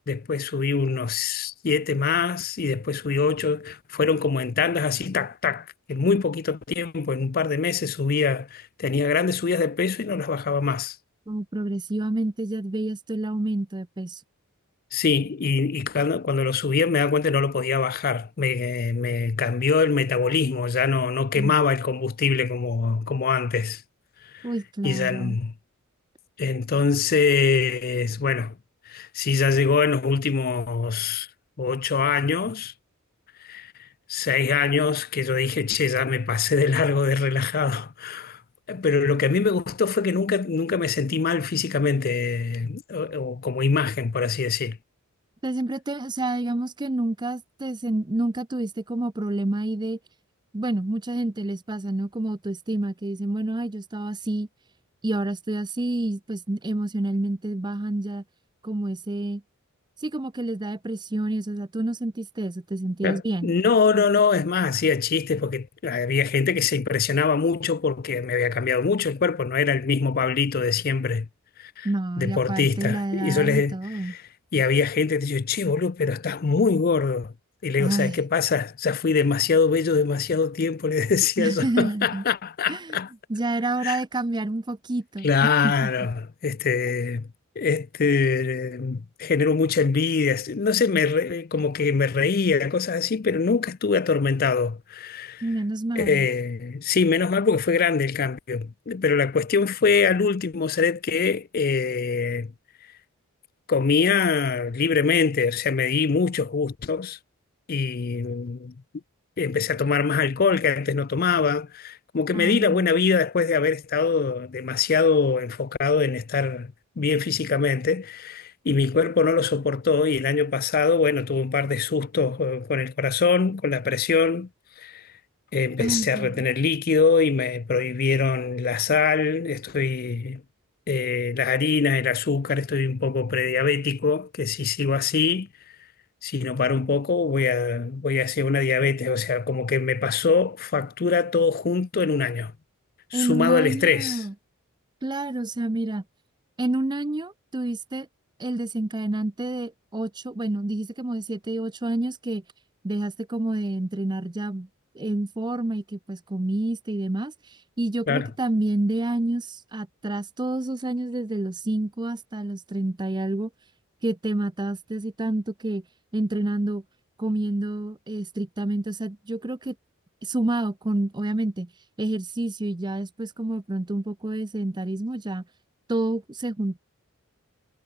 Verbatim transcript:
después subí unos siete más y después subí ocho. Fueron como en tandas así, tac, tac. En muy poquito tiempo, en un par de meses subía, tenía grandes subidas de peso y no las bajaba más. Como progresivamente ya veías tú el aumento de peso. Sí, y, y cuando, cuando lo subía me daba cuenta que no lo podía bajar. Me, me cambió el metabolismo, ya no, no Mm. quemaba el combustible como, como antes. Uy, Y ya, claro. n- entonces, bueno, sí, ya llegó en los últimos ocho años, seis años, que yo dije, che, ya me pasé de largo de relajado. Pero lo que a mí me gustó fue que nunca, nunca me sentí mal físicamente, o, o como imagen, por así decir. Te siempre te, o sea, digamos que nunca te, sen- nunca tuviste como problema ahí de, bueno, mucha gente les pasa, ¿no? Como autoestima, que dicen, bueno, ay, yo estaba así y ahora estoy así, y pues emocionalmente bajan ya como ese, sí, como que les da depresión y eso, o sea, tú no sentiste eso, te sentías bien. No, no, no, es más, hacía chistes porque había gente que se impresionaba mucho porque me había cambiado mucho el cuerpo, no era el mismo Pablito de siempre, No, y aparte deportista. la Y yo edad y les, todo. y había gente que decía, che, boludo, pero estás muy gordo. Y le digo, ¿sabes qué Ay. pasa? Ya fui demasiado bello demasiado tiempo, le decía yo. Ya era hora de cambiar un poquito. Claro, este, este generó mucha envidia. No sé, me re- como que me reía, cosas así, pero nunca estuve atormentado. Menos mal. Eh, sí, menos mal porque fue grande el cambio. Pero la cuestión fue al último, Saret, que eh, comía libremente, o sea, me di muchos gustos y empecé a tomar más alcohol que antes no tomaba. Como que me di la Ah, buena vida después de haber estado demasiado enfocado en estar bien físicamente y mi cuerpo no lo soportó y el año pasado, bueno, tuve un par de sustos eh, con el corazón, con la presión. ay, Empecé a claro. retener líquido y me prohibieron la sal, estoy, eh, las harinas, el azúcar, estoy un poco prediabético, que si sigo así, si no paro un poco, voy a, voy a hacer una diabetes. O sea, como que me pasó factura todo junto en un año, En un sumado al estrés. año, claro, o sea, mira, en un año tuviste el desencadenante de ocho, bueno, dijiste como de siete y ocho años que dejaste como de entrenar ya en forma y que pues comiste y demás. Y yo creo que Claro, también de años atrás, todos esos años desde los cinco hasta los treinta y algo, que te mataste así tanto que entrenando, comiendo eh, estrictamente, o sea, yo creo que sumado con, obviamente, ejercicio y ya después como de pronto un poco de sedentarismo, ya todo se juntó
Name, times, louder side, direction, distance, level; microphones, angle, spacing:
voice 1, 0.1-11.0 14.9-23.8 24.3-24.5 24.8-25.5 26.4-28.5 28.9-31.3 31.6-32.7 33.4-38.4 38.7-44.8 63.0-71.3 71.6-71.9 72.2-74.2 74.5-77.3 77.6-83.1 83.8-84.0 85.2-87.3 87.6-95.4 96.0-102.5 103.7-107.2 107.7-108.7 109.4-124.5 124.8-125.1 125.5-130.4 130.9-135.5 136.2-142.5 143.1-144.3 158.1-158.3, left 5 dB, 40° left, 0.5 m, -23 dB
voice 2, 11.3-14.2 21.3-21.5 24.4-25.4 45.4-50.0 50.5-54.5 55.0-58.2 58.6-59.4 60.0-63.5 71.8-74.1 77.8-78.2 81.4-82.2 82.7-83.0 83.3-85.9 95.4-96.3 112.3-112.8 125.8-126.4 143.1-144.3 145.0-146.0 146.6-148.1 148.4-152.4 152.8-154.7 154.9-163.5 164.0-165.8 166.1-166.8 167.2-169.8 170.2-171.7 172.0-175.4 175.9-176.8, right 2 dB, 20° right, 0.6 m, -28 dB
head